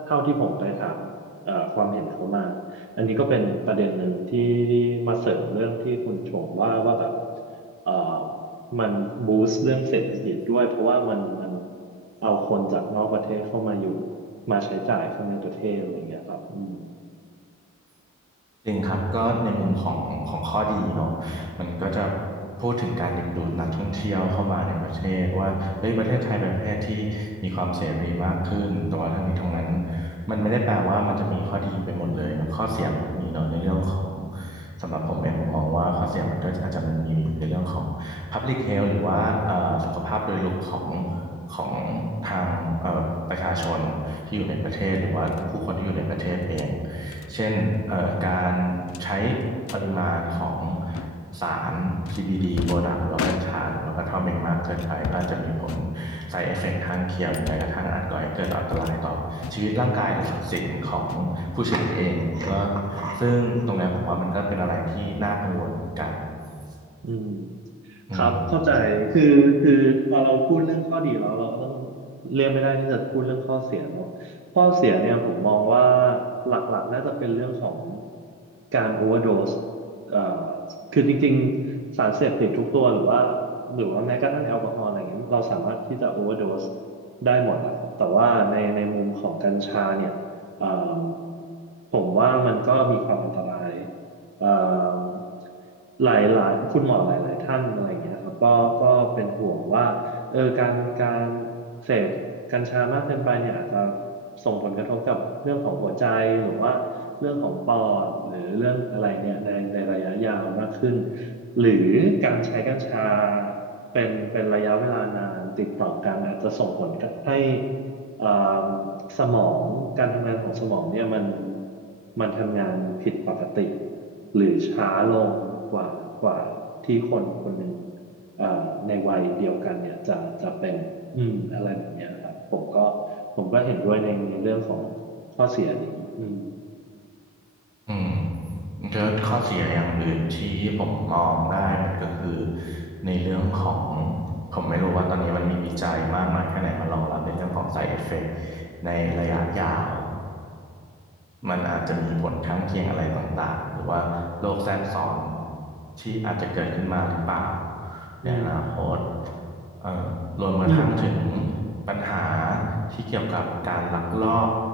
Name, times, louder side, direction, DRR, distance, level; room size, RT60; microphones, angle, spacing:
voice 1, 0.1-1.1 1.5-7.1 7.9-8.4 8.7-11.7 12.2-14.1 14.5-16.9 67.0-67.5 68.1-71.9 72.2-78.0 78.7-79.5 80.1-80.6 80.9-81.5 81.9-83.4 83.7-86.7 87.2-90.1 90.6-91.2 91.9-93.9 94.4-95.2 96.0-100.0 100.3-101.5 101.8-102.2 102.5-103.9 104.4-106.8 107.2-111.3 111.6-113.5 113.9-117.6 118.2-121.6 122.2-123.7 124.3-126.5 126.8-127.9 128.4-132.9 133.4-134.9 135.4-136.5 156.1-156.3 158.2-158.6 160.7-160.9, right 4 dB, 60° right, 3 dB, 0.4 m, -23 dB
voice 2, 18.6-22.1 22.6-41.2 41.5-48.7 49.0-49.4 49.7-51.1 51.3-66.2 68.1-68.4 137.9-138.2 138.8-144.2 144.5-150.1 151.4-155.3 156.0-159.3 159.8-161.5 161.9-164.5, right 1 dB, 20° right, -1 dB, 1.1 m, -26 dB
sound 1, 43.5-43.8 45.3-45.5 46.3-46.7 47.1-47.3 47.6-47.8 48.1-48.2 48.9-49.8 50.9-51.4 52.1-53.9 54.7-55.4 55.6-56.4 56.9-57.8 58.4-59.1 59.4-59.9 60.2-60.7 61.0-61.9, left 6 dB, 85° left, 0.4 m, -35 dB
12.5 x 4.3 x 5.2 m, 2.3 s
head